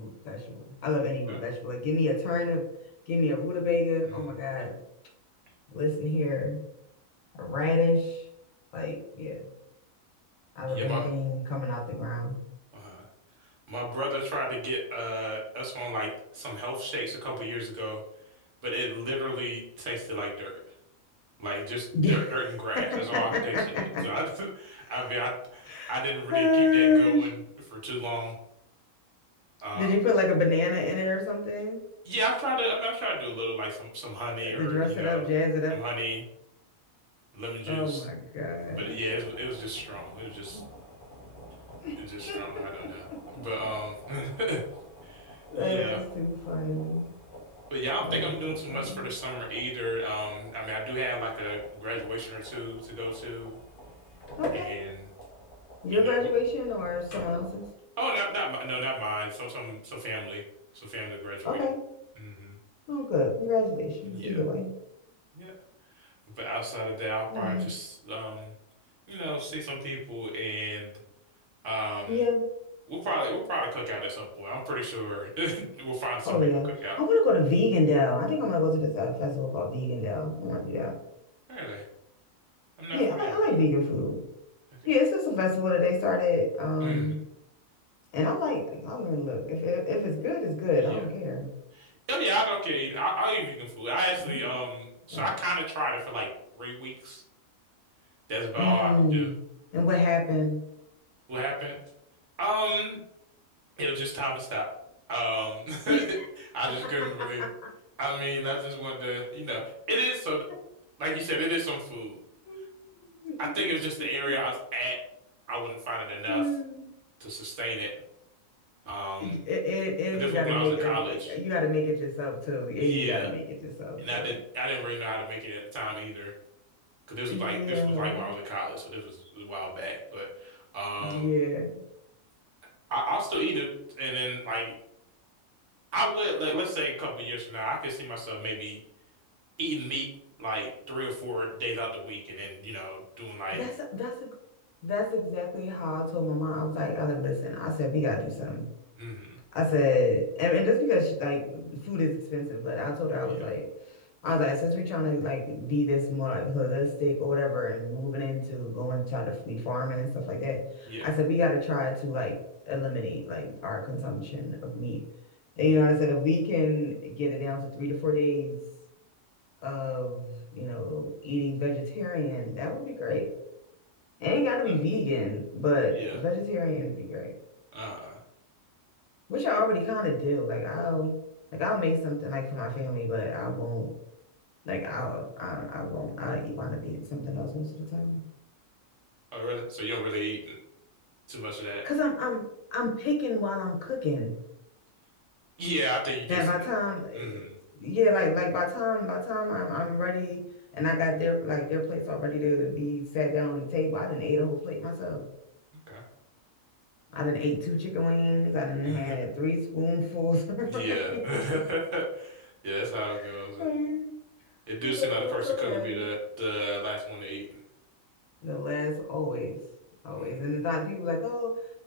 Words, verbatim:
vegetable. I love any vegetable. Like, give me a turnip, give me a rutabaga. Oh my God. Listen here, a radish. Like, yeah. I love yeah, anything my, coming out the ground. Uh, my brother tried to get uh, us on like some health shakes a couple years ago, but it literally tasted like dirt. Like just dirt, dirt and grass. That's all I tasted. So I, I mean, I, I didn't really keep that going for too long. Um, Did you put like a banana in it or something? Yeah, I tried to. I tried to do a little like some some honey or dress it up, jazz it up. Honey, lemon juice. Oh my God! But yeah, it was, it was just strong. It was just, it was just strong. I don't know. But um, yeah. That's too funny. But yeah, I don't think I'm doing too much for the summer either. Um, I mean, I do have like a graduation or two to go to. Okay. And your graduation know, or someone else's? Oh, not not no, not mine. Some some some family, some family graduating. Okay. Mm-hmm. Oh, good. Congratulations. Yeah. Either way. Yeah. But outside of that, I'll probably nice. just um, you know, see some people and um. Yeah. We'll probably we'll probably cook out at some point. I'm pretty sure we'll find something oh, yeah. to cook out. I want to go to Vegandale. I think I'm gonna go to this uh, festival called Vegandale. I want to do that. Really? I'm not yeah, I like, I like vegan food. Yeah, it's just a festival that they started. Um, mm. And I like. I mean, look, if it, if it's good, it's good. Yeah. I don't care. Oh yeah, I don't care either. I, I eat vegan food. I actually um. So I kind of tried it for like three weeks. That's about mm. all I could do. And what happened? What happened? Um, it was just time to stop. Um, I just couldn't really, I mean, I just wanted to, you know, it is so, like you said, it is some food. I think it's just the area I was at, I wouldn't find it enough to sustain it. Um, it, it, it you gotta when I was in college. It, you gotta make it yourself too. You yeah. gotta make it yourself. And I didn't, I didn't really know how to make it at the time either. Cause this was like, yeah. this was like when I was in college, so this was, was a while back, but, um. Yeah. I'll still eat it, and then like I would like let's say a couple of years from now, I could see myself maybe eating meat like three or four days out the week, and then you know doing like that's a, that's a, that's exactly how I told my mom. I was like, I was like, listen, I said we gotta do something. Mm-hmm. I said, and, and just because she, like food is expensive, but I told her I was yeah. like, I was like, since we're trying to like be this more like holistic or whatever, and moving into going to try to be farming and stuff like that, yeah. I said we gotta try to like. eliminate like our consumption of meat. And you know, I said if we can get it down to three to four days of, you know, eating vegetarian, that would be great. It ain't gotta be vegan, but yeah. vegetarian would be great. Uh-huh. Which I already kinda do. Like I'll like I'll make something like for my family, but I won't like I'll I I won't I wanna eat something else most of the time. Oh really? So you don't really eat too much of that? Cause I'm I'm I'm picking while I'm cooking. Yeah, I think. You and by time, mm-hmm. yeah, like like by time by time I'm I'm ready and I got their like their plates all ready to be sat down on the table. I done ate a whole plate myself. Okay. I done ate two chicken wings. I done had three spoonfuls. Yeah. Yeah, that's how it goes. It do seem like the person couldn't be the the last one to eat. The last always. Always. And it's not people like, oh,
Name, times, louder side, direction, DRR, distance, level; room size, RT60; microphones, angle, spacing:
voice 1, 0.0-2.6 3.1-4.8 5.7-6.6 7.4-8.3 8.7-9.5 10.6-12.4 21.9-22.3 22.8-24.1 25.7-26.0 26.3-27.2 29.7-31.8 34.4-35.8 37.6-39.0 40.5-40.6 41.8-42.0 42.3-42.4 43.1-43.4 45.5-47.1 48.0-49.1 54.4-54.7 55.8-57.7 61.4-61.8 62.9-64.7 67.3-67.7 72.1-72.4 76.3-76.7 77.0-81.0 82.9-84.2 84.9-87.2 88.1-91.5 94.3-94.5 95.1-95.3 98.6-99.3 99.7-100.6 105.9-106.1 107.4-107.5 112.5-112.6 113.2-113.4 114.2-114.4 116.3-116.9 119.2-124.3 127.3-128.4 131.0-131.8 143.5-144.3 144.8-148.7 149.5-153.7 154.2-162.4 162.7-165.0 165.6-168.6 169.6-173.3 174.2-177.3 179.3-181.1 181.5-183.9 184.6-188.2 191.6-194.3 196.3-197.4 197.7-200.4 200.7-205.3 207.1-211.6 213.2-213.3 213.6-214.1 214.8-216.1 218.4-219.6 220.0-221.5, left 2 dB, 80° left, 1 dB, 1.0 m, -28 dB
voice 2, 10.7-11.1 12.7-13.1 13.7-18.0 18.6-20.5 21.4-23.6 24.0-26.5 26.7-27.3 27.7-28.3 29.6-29.9 32.1-35.2 35.7-36.2 37.3-38.1 38.8-40.6 42.0-43.0 43.3-44.6 45.0-46.0 47.7-53.6 54.5-55.0 56.0-56.2 58.0-60.4 60.7-61.6 62.2-62.5 64.1-64.4 65.3-65.5 66.0-68.5 69.1-70.9 71.6-72.2 72.9-76.5 76.8-76.9 81.5-81.8 82.8-83.4 86.8-87.1 90.8-91.0 91.7-96.3 96.5-97.2 98.3-99.3 101.3-101.8 102.4-103.0 103.8-104.6 105.1-106.0 106.4-107.5 108.0-110.4 111.0-112.2 112.6-112.7 113.4-115.0 115.5-116.4 117.2-117.9 118.9-119.4 120.1-121.3 122.8-123.3 124.0-126.3 127.1-131.3 132.9-133.7 134.0-134.7 135.9-138.8 139.6-140.1 140.4-143.7 149.0-149.4 153.2-153.4 160.9-161.1 174.6-174.7 175.9-176.2 177.7-178.2 189.3-190.6 191.3-191.8 195.6-196.7 197.1-197.5 205.9-206.0 208.8-209.1 210.7-213.6 214.7-217.5 220.2-220.4, equal, 65° right, -1 dB, 1.0 m, -32 dB
sound 1, 38.6-57.7, equal, 60° left, 0.6 m, -46 dB
2.7 x 2.0 x 2.3 m, 0.79 s
omnidirectional pair, 1.4 m